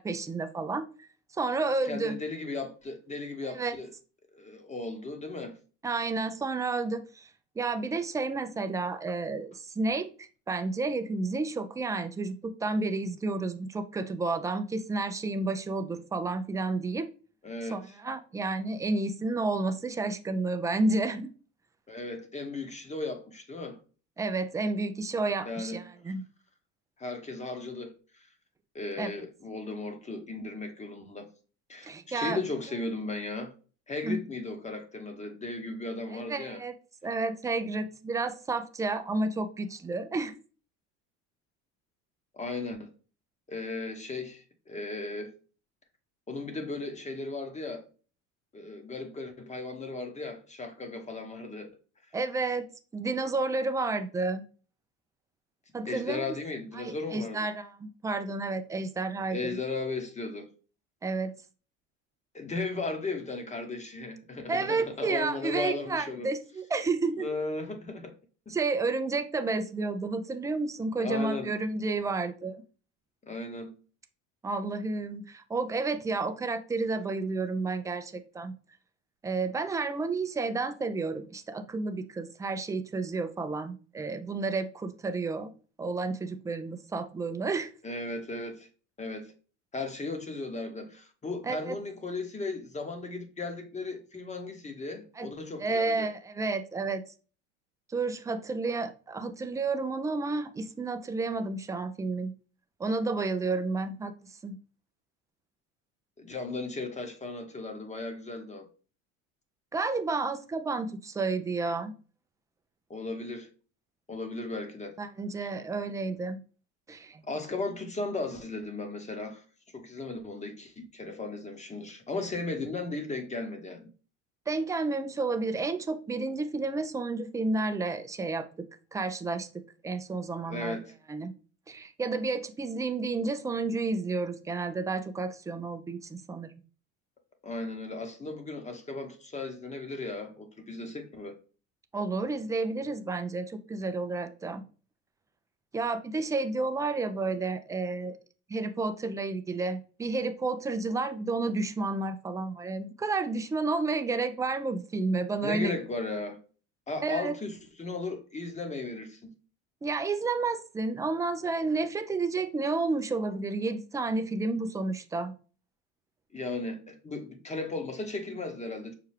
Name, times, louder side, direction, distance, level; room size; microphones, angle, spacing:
voice 1, 0.0-2.2 3.5-3.7 5.8-7.3 7.6-17.1 17.7-21.3 24.2-26.2 29.0-29.1 31.8-32.4 34.0-34.2 36.1-36.7 37.0-40.3 52.1-52.7 52.9-54.4 55.7-56.2 56.8-59.5 61.0-61.3 64.5-67.3 68.5-72.6 74.4-78.5 79.2-85.5 85.8-87.7 91.4-91.8 95.2-95.3 95.6-97.0 97.9-102.3 102.8-104.1 104.4-104.6 109.7-111.9 115.0-116.4 116.9-117.2 124.5-128.7 128.9-129.5 129.8-130.8 131.1-131.3 131.7-136.5 141.9-144.6 145.7-148.2 148.5-155.7 157.0-157.3 159.8-165.3, right 3 dB, 10° right, 0.3 m, -31 dB
voice 2, 1.9-3.9 4.3-5.6 17.4-17.8 21.9-23.8 25.4-25.8 27.0-27.9 28.7-31.3 31.7-33.5 33.9-36.6 42.3-42.9 43.5-45.3 46.3-47.9 48.5-51.7 55.9-57.5 59.3-60.5 62.3-66.3 67.2-68.1 71.0-71.5 73.2-73.7 87.8-88.7 89.0-89.3 89.7-96.1 106.2-108.7 112.9-113.5 114.1-114.9 115.4-115.5 117.2-119.4 119.7-123.9 130.5-130.9 137.4-141.3 155.4-156.4 156.9-159.3 166.3-168.9, left 3 dB, 20° left, 0.9 m, -36 dB
5.7 x 2.3 x 3.2 m
supercardioid pair, 90°, 37 cm